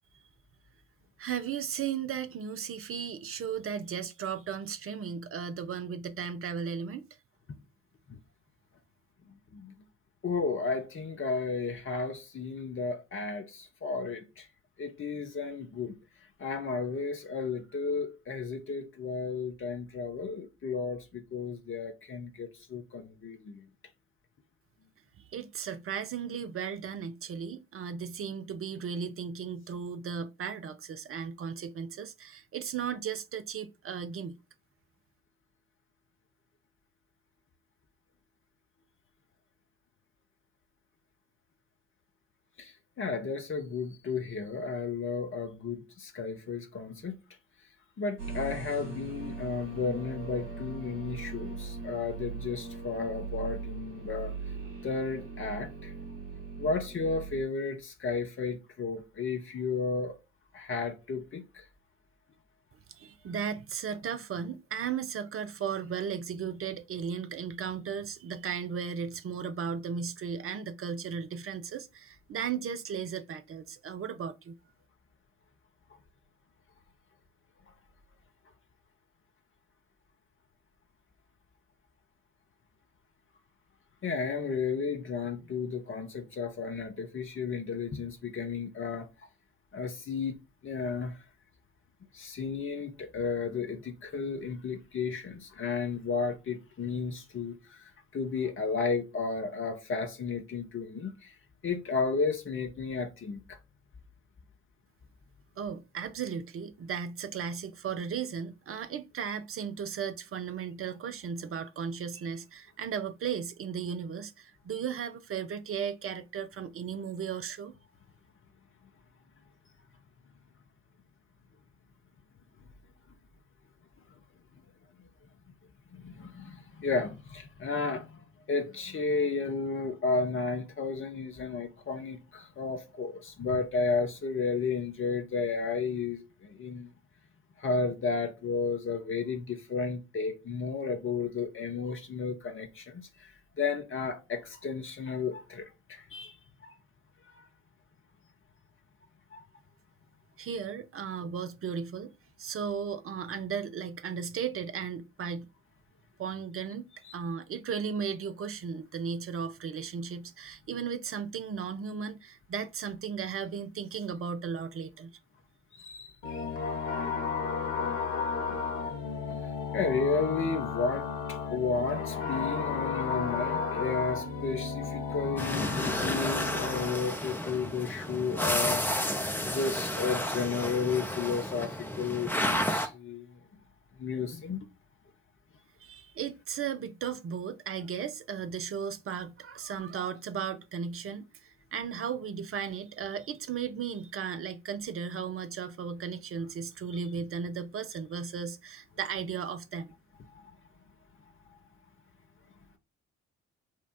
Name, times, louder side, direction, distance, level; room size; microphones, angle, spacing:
voice 1, 1.2-7.1 25.3-34.4 63.0-74.6 105.6-117.7 150.4-152.1 152.4-155.5 156.2-156.9 157.1-165.1 185.8-199.9, right 7 dB, 40° right, 0.6 m, -36 dB
voice 2, 10.2-14.5 14.8-15.9 16.4-23.6 42.6-47.2 48.0-54.3 54.8-55.9 56.6-60.2 60.5-61.7 84.0-89.1 89.7-90.4 90.6-91.2 92.1-101.3 101.6-103.6 125.0-125.1 125.9-136.9 137.6-143.3 143.6-146.4 146.6-146.7 147.4-147.5 149.3-149.4 157.0-157.1 165.7-166.4 169.7-178.8 179.4-183.4 184.0-184.6 200.3-200.5, left 4 dB, 35° left, 0.8 m, -33 dB
sound 1, 48.2-57.4, right 4 dB, 80° right, 2.3 m, -40 dB
sound 2, 166.2-176.9, left 5 dB, 70° left, 0.9 m, -33 dB
sound 3, 175.4-182.9, equal, 5° left, 0.8 m, -32 dB
4.6 x 2.3 x 4.0 m
figure-of-eight pair, 45°, 36 cm